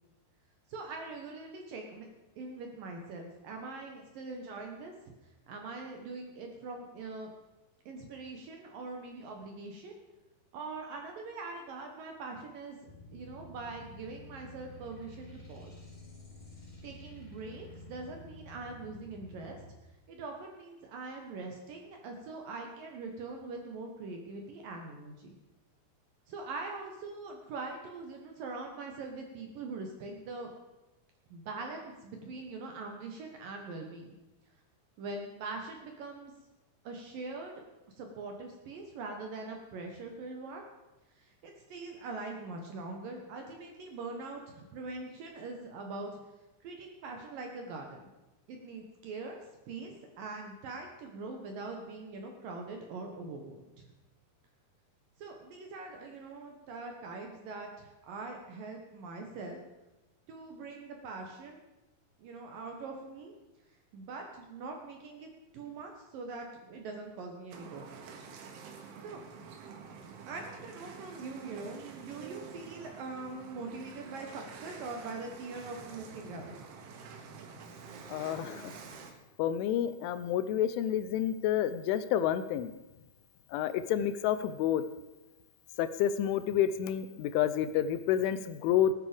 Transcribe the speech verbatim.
So I regularly check with, in with myself. Am I still enjoying this? Am I doing it from uh, inspiration or maybe obligation? Or another way I guard my passion is, you know, by giving myself permission to pause. Taking breaks doesn't mean I am losing interest. It often means I am resting uh, so I can return with more creativity and energy. So I also try to, you know, surround myself with people who respect the balance between, you know, ambition and well-being. When passion becomes a shared supportive space rather than a pressure-filled one, it stays alive much longer. Ultimately, burnout prevention is about treating passion like a garden. It needs care, space, and time to grow without being, you know, crowded or overworked. So these are, uh, you know, the types that I help myself to bring the passion, you know, out of me, but not making it too much so that it doesn't cause me any burnout. So I want to know from you, you know, do you feel um, motivated by success or by the fear of missing out? Uh, for me, uh, motivation isn't uh, just a one thing. Uh, it's a mix of both. Success motivates me because it represents growth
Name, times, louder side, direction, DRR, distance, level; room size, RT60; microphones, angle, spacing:
voice 1, 0.7-2.1 2.4-4.9 5.5-7.3 7.9-9.9 10.5-12.8 13.1-15.7 16.8-19.6 20.1-25.4 26.3-30.5 31.3-34.2 35.0-36.3 36.8-37.5 38.0-40.6 41.1-46.2 46.6-48.1 48.5-53.9 55.2-59.6 60.3-61.6 62.2-63.3 63.9-68.0 69.0-69.2 70.3-76.5, right 3 dB, 65° right, 2 dB, 2.3 m, -42 dB
Drone flutter scifi, 12.9-19.7, left 1 dB, 35° left, 0.6 m, -50 dB
sound 1, 67.5-79.1, right 6 dB, 85° right, 4.1 m, -48 dB
voice 2, 78.1-78.7 79.4-82.7 83.5-84.9 85.8-88.9, left 10 dB, 85° left, 12 dB, 3.2 m, -29 dB
19.0 x 10.0 x 5.1 m, 1.0 s
omnidirectional pair, 5.4 m